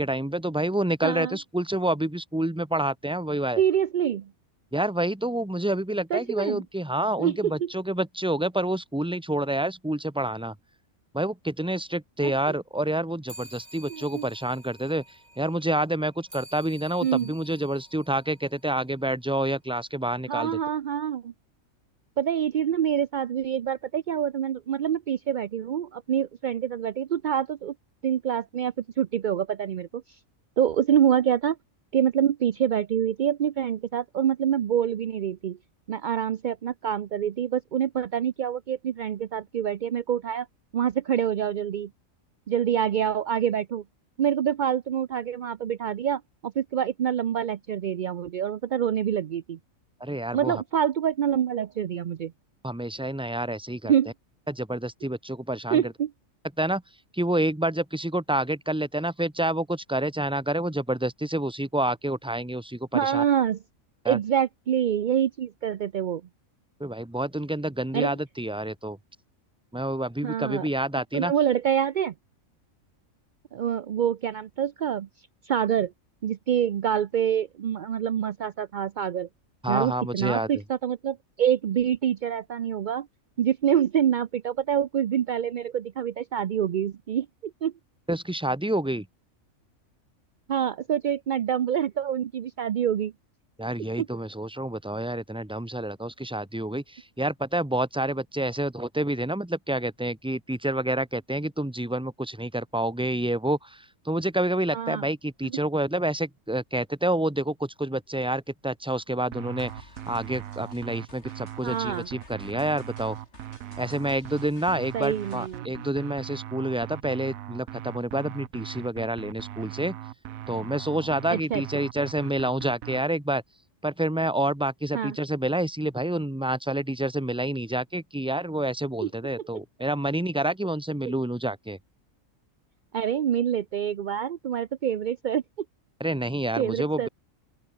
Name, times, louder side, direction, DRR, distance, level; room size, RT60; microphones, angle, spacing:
voice 1, 0.0-3.6 4.7-10.5 11.1-20.5 50.0-50.6 52.6-53.9 54.5-55.9 56.6-56.8 57.1-63.2 64.0-64.2 66.8-69.0 69.7-71.3 79.6-80.5 88.1-89.1 93.6-109.7 110.1-113.2 113.8-120.0 120.5-123.4 123.8-131.8 136.0-137.1, right 1 dB, 5° right, 1.4 m, -28 dB
voice 2, 1.0-1.4 3.6-4.3 6.1-6.6 7.2-7.7 12.2-12.3 13.9-14.3 17.0-17.3 20.3-21.3 22.2-27.7 28.0-30.0 30.6-31.6 31.9-35.6 35.9-40.5 40.7-41.9 42.5-43.8 44.2-49.6 50.3-52.3 53.8-54.1 55.7-56.1 62.9-63.6 64.1-66.2 67.9-68.2 70.2-70.7 71.1-72.1 73.5-75.1 75.4-75.9 76.2-79.3 79.7-83.1 83.4-87.3 87.6-87.7 90.5-93.1 94.0-94.1 104.7-105.0 111.6-112.1 114.9-115.7 121.3-121.6 124.9-125.2 129.0-129.1 132.9-135.4 136.6-137.1, right 9 dB, 60° right, 0.5 m, -26 dB
sound 1, 13.3-19.1, right 1 dB, 25° right, 5.3 m, -50 dB
sound 2, 109.3-123.0, right 13 dB, 80° right, 1.1 m, -39 dB
sound 3, 109.6-115.6, left 2 dB, 55° left, 5.2 m, -52 dB
open air
omnidirectional pair, 1.4 m